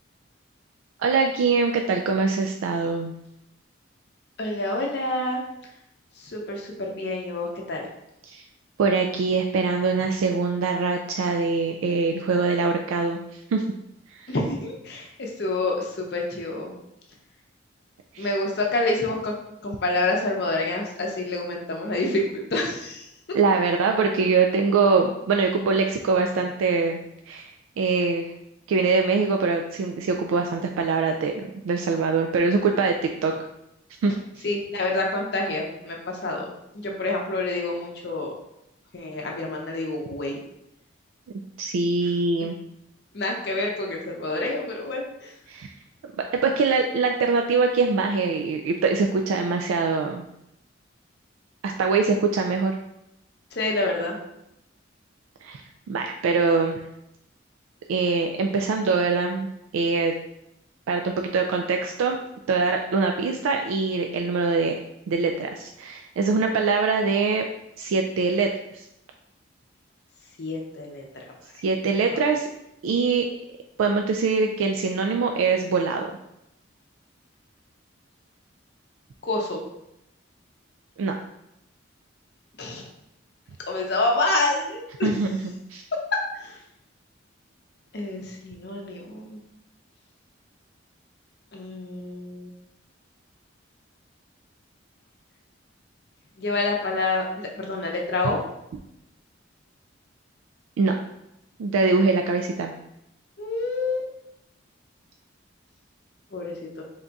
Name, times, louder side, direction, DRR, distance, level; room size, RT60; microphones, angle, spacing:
voice 1, 1.0-3.1 8.3-8.4 8.8-13.2 13.5-13.6 14.1-14.3 18.1-18.3 23.3-27.0 27.3-27.5 27.8-28.3 28.7-33.3 34.0-34.5 41.6-42.6 45.5-45.7 46.4-50.2 51.6-52.8 55.4-56.8 57.9-59.5 59.7-60.1 60.9-62.2 62.5-64.8 65.1-67.4 67.8-68.8 71.6-72.5 72.8-73.3 73.8-76.1 81.0-81.1 85.0-85.8 100.8-100.9 101.6-102.7, right 4 dB, 90° right, 3 dB, 0.3 m, -23 dB
voice 2, 4.4-5.4 6.2-7.9 14.3-16.7 18.2-19.3 19.6-23.0 34.4-38.3 38.9-40.4 43.1-45.3 53.5-54.2 70.4-71.2 72.1-72.2 79.2-79.6 82.6-82.9 83.7-85.1 86.4-86.6 87.9-89.4 91.5-92.5 96.4-98.4 103.4-104.1 106.3-106.8, left 2 dB, 55° left, 0 dB, 0.7 m, -28 dB
3.7 x 2.3 x 3.9 m, 0.83 s
head